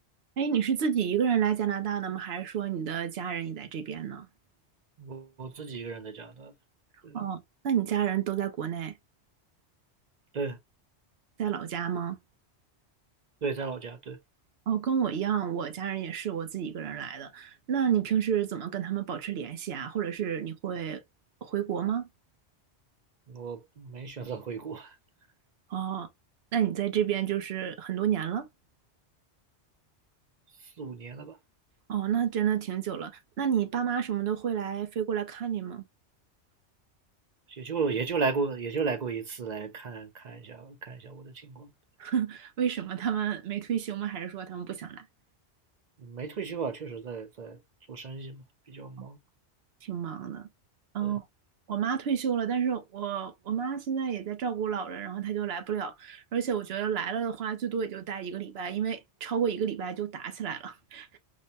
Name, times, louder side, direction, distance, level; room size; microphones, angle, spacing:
voice 1, 0.4-4.3 7.1-8.9 11.4-12.2 14.7-21.0 21.4-22.1 25.7-26.1 26.5-28.5 31.9-35.8 42.0-45.1 49.0-49.1 49.8-50.5 50.9-51.2 51.7-61.2, right 8 dB, 65° right, 1.0 m, -30 dB
voice 2, 5.0-6.5 7.0-7.2 10.3-10.6 13.4-14.2 23.3-24.9 30.8-31.4 37.5-41.7 46.0-47.6 47.9-49.2 51.0-51.2, right 5 dB, 50° right, 0.6 m, -34 dB
5.2 x 2.2 x 2.7 m
omnidirectional pair, 1.2 m